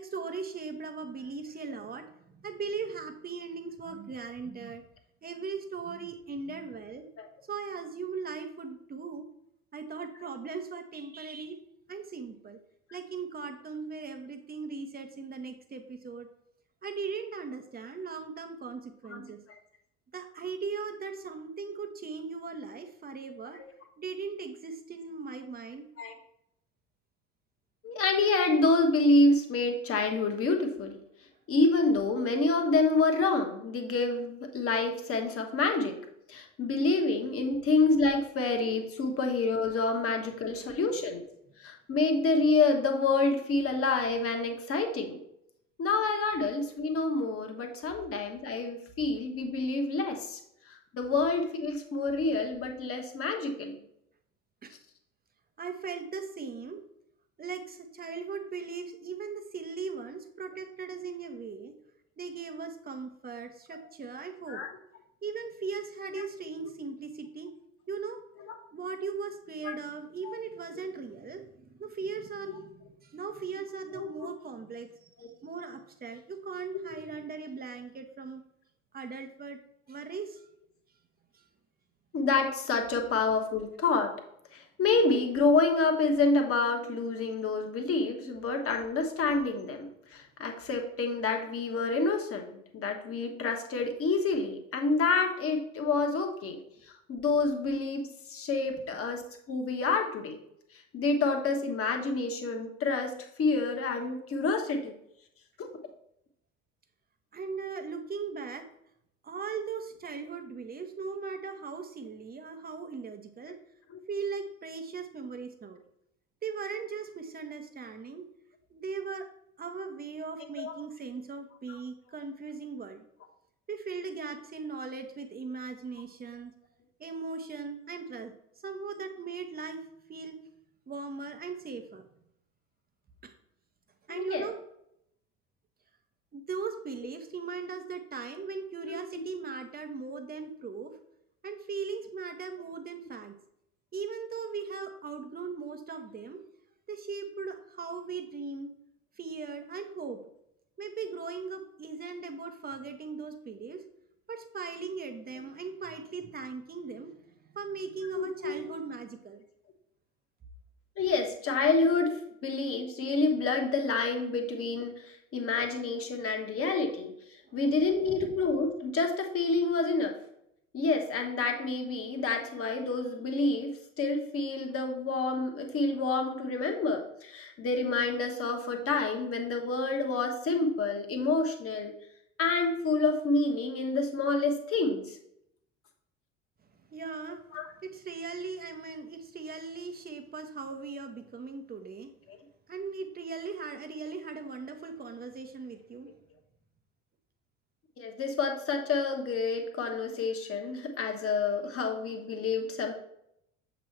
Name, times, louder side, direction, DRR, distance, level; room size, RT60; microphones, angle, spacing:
voice 1, 0.0-4.9 5.2-7.1 7.5-9.3 9.7-11.6 11.9-12.6 12.9-16.3 16.8-19.4 20.1-23.6 24.0-25.9 40.7-40.8 54.6-54.8 55.6-56.8 57.4-61.7 62.2-64.6 65.2-67.5 67.9-68.2 68.7-78.4 78.9-79.6 79.9-80.5 81.3-81.4 107.3-108.7 109.2-113.6 114.1-115.8 116.4-118.3 118.7-119.3 119.6-123.0 123.7-126.5 127.0-128.3 128.6-129.8 130.1-130.4 130.9-132.0 133.2-133.3 134.1-134.6 136.3-141.0 141.4-143.3 143.9-146.4 146.9-148.7 149.2-150.2 150.8-153.8 154.3-159.4 167.5-167.9 168.2-168.3 186.9-187.4 187.8-192.1 192.7-196.1, right 5 dB, 25° right, 7 dB, 0.9 m, -39 dB
voice 2, 27.8-31.0 31.5-36.0 36.3-41.2 41.6-45.2 45.8-50.4 50.7-53.8 63.7-63.8 64.5-64.7 70.2-70.3 73.9-74.3 82.1-84.1 84.5-96.6 97.1-98.0 98.3-100.4 100.9-104.9 105.6-105.7 120.6-120.7 134.1-134.5 138.8-139.0 158.1-158.6 161.0-162.1 162.4-165.0 165.3-167.1 167.5-170.1 170.7-181.9 182.4-185.2 187.5-187.6 192.3-192.4 198.0-202.9, left 3 dB, 35° left, 3 dB, 1.2 m, -28 dB
7.2 x 3.1 x 4.5 m, 0.76 s
figure-of-eight pair, 65°, 38 cm